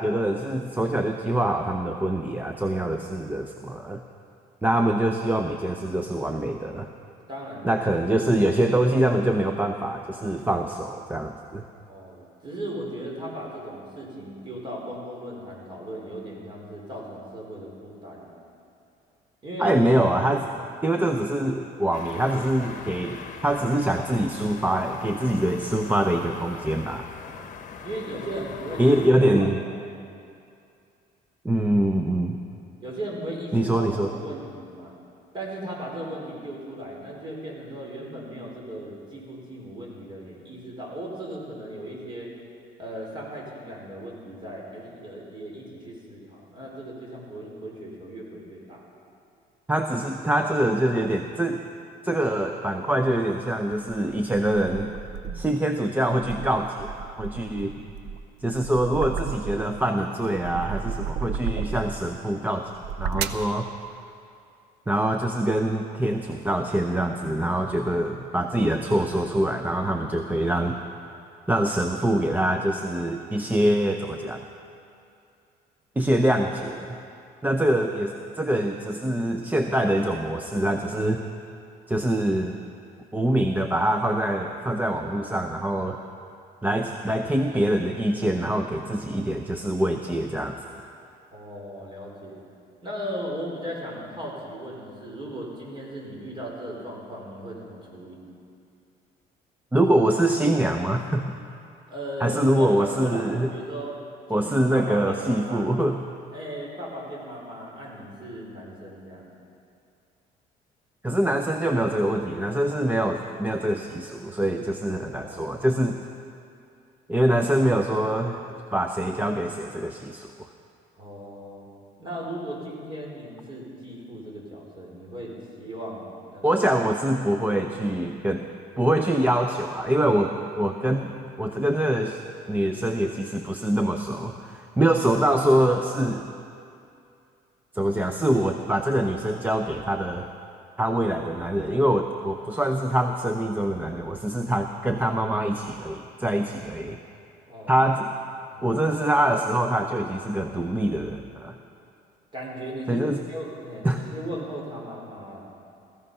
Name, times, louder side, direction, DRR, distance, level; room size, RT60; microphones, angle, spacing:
voice 1, 0.0-4.0 4.6-6.9 7.6-11.6 19.6-20.5 20.8-27.1 28.8-29.6 31.4-32.4 33.5-34.1 49.7-51.6 52.0-54.9 55.3-57.9 58.4-62.7 63.0-63.7 64.9-70.8 71.5-74.4 76.0-77.0 77.4-81.3 81.9-82.6 83.1-86.0 86.6-90.9 99.7-101.3 102.2-103.5 104.3-106.0 111.0-116.0 117.1-118.4 118.7-120.5 126.4-128.5 128.8-132.2 132.5-136.3 137.7-140.3 140.8-147.0 147.7-148.1 148.6-151.6 152.9-153.2 153.8-154.0, right 1 dB, 10° right, 4 dB, 0.7 m, -24 dB
voice 2, 7.3-7.8 11.9-18.4 19.4-19.7 21.0-21.2 27.2-29.0 29.3-30.1 32.8-34.9 35.3-42.3 42.8-48.8 91.3-92.4 92.8-98.3 101.9-103.9 104.3-105.7 106.3-109.3 114.9-115.4 121.0-121.6 122.0-126.7 147.5-147.8 148.5-148.8 152.3-155.5, right 1 dB, 30° right, -2 dB, 4.6 m, -37 dB
evening street, 21.9-29.1, left 7 dB, 50° left, 1.0 m, -41 dB
sound 1, 53.7-55.6 56.1-59.8 60.2-62.1 62.7-63.5, right 6 dB, 75° right, 0.7 m, -33 dB
16.5 x 14.5 x 5.6 m, 2.5 s
cardioid pair, 110°, 17 cm